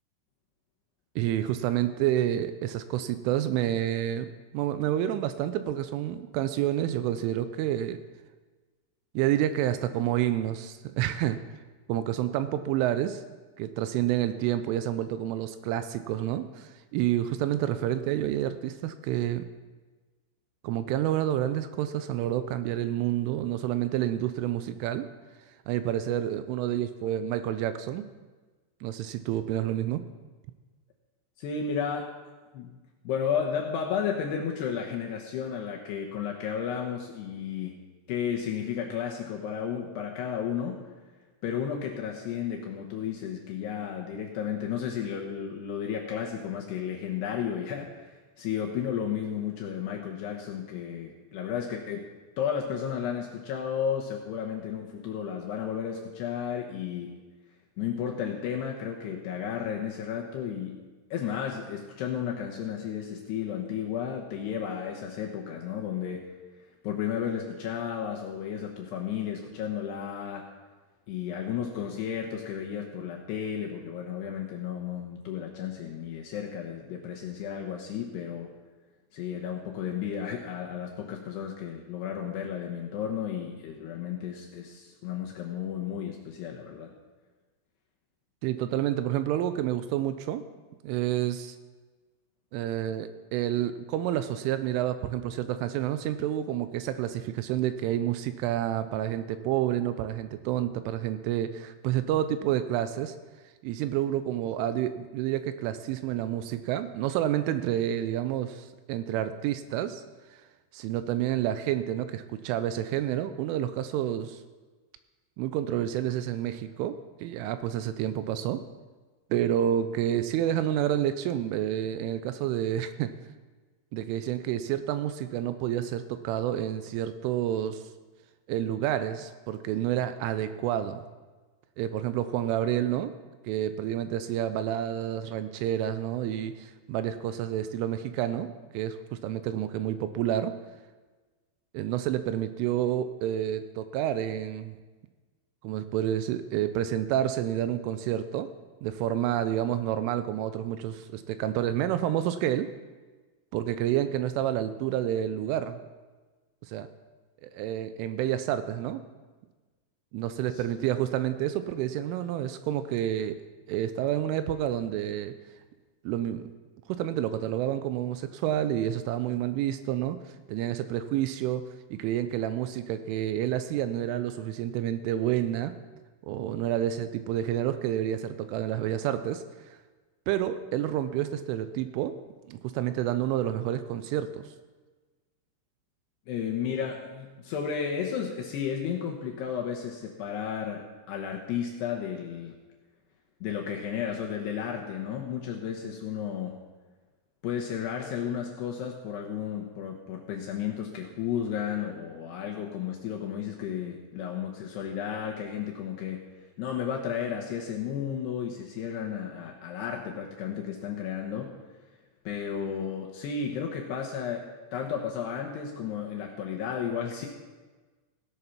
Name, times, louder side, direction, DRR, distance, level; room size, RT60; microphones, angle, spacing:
voice 1, 1.2-8.0 9.1-11.4 11.9-13.2 13.6-19.5 20.6-25.1 25.7-28.1 28.8-30.0 88.4-90.4 90.8-91.6 92.5-103.1 103.6-110.0 110.7-114.4 115.4-118.7 119.3-123.1 123.9-127.8 128.5-131.0 131.8-133.1 133.4-140.6 141.7-144.7 145.6-148.5 148.8-152.7 153.5-155.8 156.7-156.9 157.4-159.0 160.1-163.4 163.7-165.3 166.0-166.4 166.9-170.2 170.5-175.8 176.2-179.4 180.3-182.2 182.5-184.4, right 11 dB, 85° right, 11 dB, 3.0 m, -29 dB
voice 2, 31.4-32.2 32.5-32.7 33.0-37.8 38.1-40.9 41.4-48.1 48.4-52.0 52.4-57.2 57.8-60.8 61.1-66.4 66.8-70.4 71.1-78.5 79.1-86.9 160.5-160.6 186.3-192.6 193.4-196.6 197.4-206.3 206.6-211.6 212.3-214.5 214.7-217.3, left 8 dB, 75° left, 0 dB, 2.6 m, -33 dB
17.0 x 8.2 x 5.8 m, 1.3 s
omnidirectional pair, 5.9 m